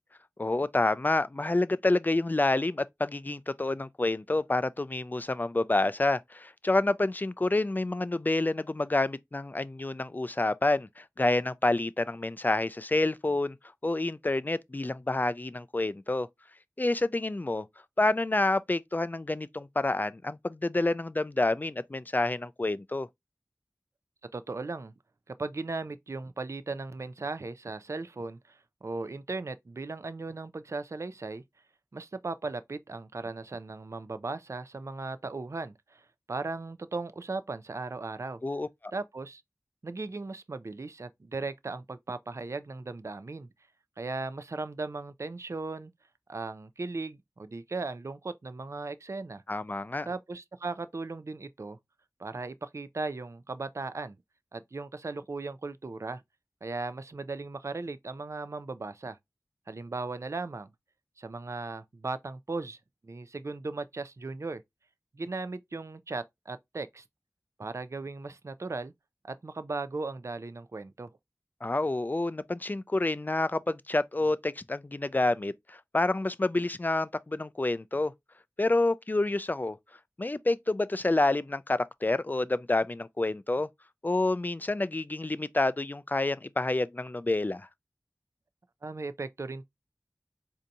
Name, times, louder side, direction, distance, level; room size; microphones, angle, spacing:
voice 1, 0.4-13.6 13.8-16.3 16.8-17.7 18.0-23.1 38.4-38.7 49.5-50.1 71.6-78.1 78.6-79.8 80.2-83.7 84.0-87.7, left 2 dB, 30° left, 0.3 m, -28 dB
voice 2, 24.3-24.9 25.4-31.4 31.9-38.4 38.9-39.4 39.8-43.5 44.0-45.9 46.3-49.4 50.1-51.8 52.2-54.2 54.5-56.2 56.6-59.2 59.7-60.7 61.2-64.6 65.1-67.0 67.6-68.9 69.3-71.1 88.8-89.6, right 3 dB, 50° right, 0.4 m, -37 dB
4.4 x 2.7 x 2.6 m
wide cardioid pair, 45°, 6 cm